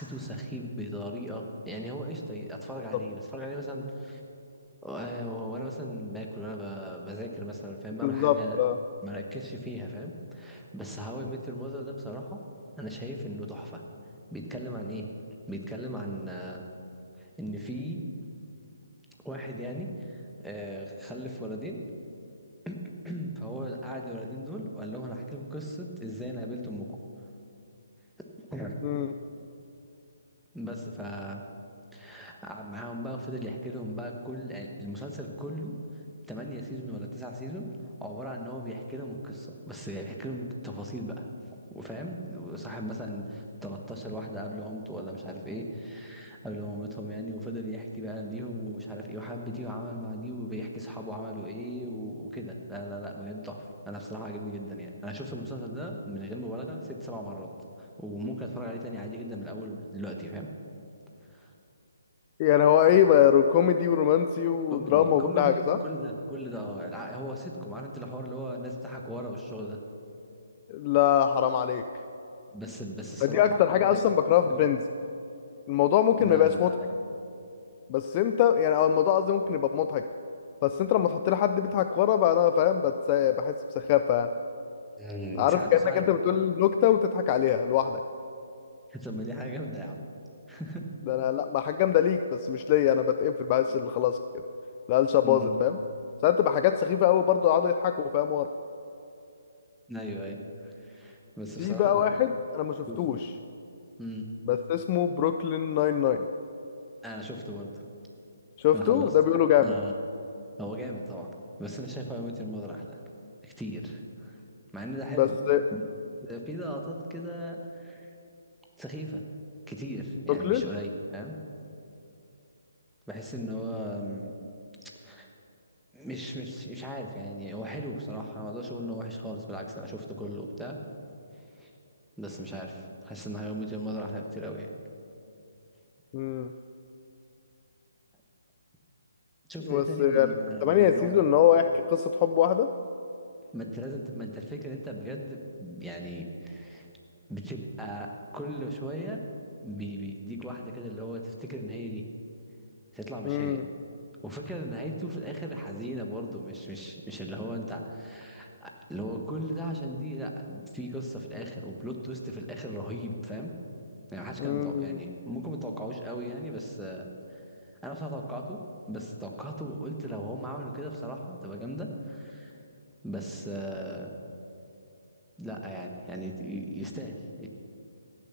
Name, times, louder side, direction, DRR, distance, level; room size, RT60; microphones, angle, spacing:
voice 1, 0.0-4.2 4.8-8.6 9.0-12.4 12.8-13.8 14.3-15.1 15.5-16.6 17.2-18.0 19.2-21.8 22.6-22.8 23.0-26.9 28.2-28.7 30.5-31.4 31.9-35.7 36.3-37.7 38.0-41.2 41.7-57.5 57.8-60.5 61.3-61.5 64.7-69.8 72.5-74.1 74.5-74.6 76.2-76.9 85.0-86.0 88.9-90.0 90.5-90.9 95.2-95.6 99.9-102.3 102.9-103.0 104.0-104.3 107.0-107.8 108.7-109.1 109.6-109.9 110.6-111.3 111.6-112.8 113.4-114.4 114.7-115.4 115.7-115.8 116.2-118.1 118.8-119.2 119.7-121.4 123.1-124.3 125.0-125.3 125.9-130.8 131.3-131.7 132.2-134.7 139.5-141.2 143.5-146.9 147.3-149.2 149.6-152.0 152.9-153.6 154.2-163.5 164.1-167.0 167.3-167.4 167.8-168.6 168.9-172.5 173.0-174.1 175.4-177.5, equal, ahead, -2 dB, 1.2 m, -37 dB
voice 2, 8.0-8.8 28.8-29.1 62.4-65.8 70.7-71.8 73.2-74.8 75.7-76.7 77.9-80.0 80.6-84.3 85.4-88.0 91.1-94.2 94.9-95.8 96.2-98.5 101.6-103.3 104.5-106.3 108.6-109.7 115.2-115.6 120.3-120.6 136.1-136.5 139.7-140.3 140.6-142.7 153.2-153.6 164.4-165.0, left 10 dB, 25° left, 8 dB, 0.4 m, -23 dB
16.0 x 7.4 x 5.8 m, 2.7 s
hypercardioid pair, 155°, 0 cm